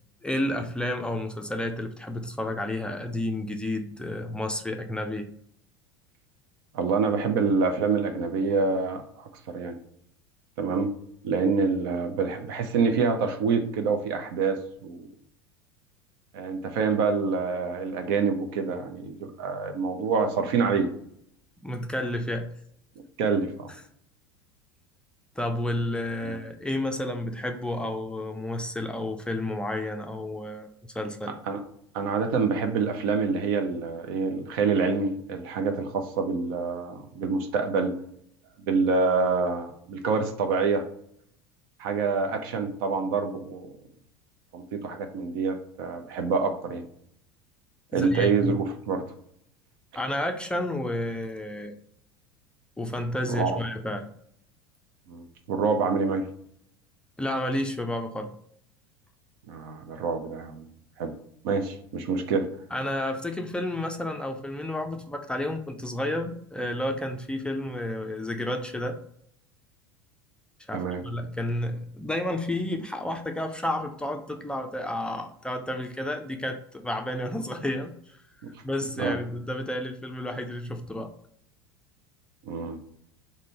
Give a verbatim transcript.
ايه الافلام او المسلسلات اللي بتحب تتفرج عليها؟ قديم، جديد، آه، مصري، اجنبي؟ والله أنا بحب الأفلام الأجنبية أكثر يعني. تمام، لأن ال- بح- بحس إن فيها تشويق كده وفي أحداث و... يعني أنت فاهم بقى ال- الأجانب وكده، يعني بيبقى الموضوع صارفين عليه. متكلف يعني. متكلف أه. طب وال آه، ايه مثلا بتحبه، او ممثل او فيلم معين او آه، مسلسل؟ أنا أنا عادة بحب الأفلام اللي هي ال- إيه، الخيال العلمي، الحاجات الخاصة بال- بالمستقبل، بال... بالكوارث الطبيعية. حاجة أكشن طبعا، ضرب وتنطيط وحاجات من ديت، آه، بحبها أكتر يعني. زي انت ايه ظروفك برضه؟ انا اكشن و... وفانتازيا رعب. شويه فعلا. مم. والرعب عامل ايه معاك؟ لا ماليش في الرعب خالص. آه الرعب ده حلو، ماشي مش مشكلة. انا افتكر فيلم مثلا او فيلمين رعب اتفرجت عليهم كنت صغير، آه، اللي هو كان في فيلم ذا جراتش ده. مش عارف ولا تمام. لا، كان دايما في حق واحده كده بشعر بتقعد تطلع وتقع، تقعد تعمل كده، دي كانت رعباني وانا صغير. بس يعني اه. ده بيتهيألي الفيلم الوحيد اللي شفته بقى. مم.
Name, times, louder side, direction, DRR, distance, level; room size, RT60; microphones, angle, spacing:
voice 1, 0.2-5.3 21.6-22.5 25.4-30.7 30.9-31.3 47.9-48.6 49.9-51.8 52.8-54.1 57.2-58.3 62.7-69.0 70.7-77.9 78.6-81.1, left 1 dB, 5° left, 4 dB, 0.4 m, -31 dB
voice 2, 6.7-9.8 10.6-10.9 11.2-15.1 16.3-20.9 23.2-23.7 26.2-26.3 31.5-31.6 31.9-37.9 38.6-40.8 41.8-43.7 44.5-46.8 47.9-49.0 53.3-53.6 55.1-56.3 59.5-60.7 61.0-61.1 61.4-62.5 70.7-71.0 78.4-78.5 79.0-79.2 82.5-82.8, right 4 dB, 60° right, 7 dB, 0.6 m, -26 dB
3.7 x 2.2 x 4.2 m, 0.67 s
hypercardioid pair, 80°, 13 cm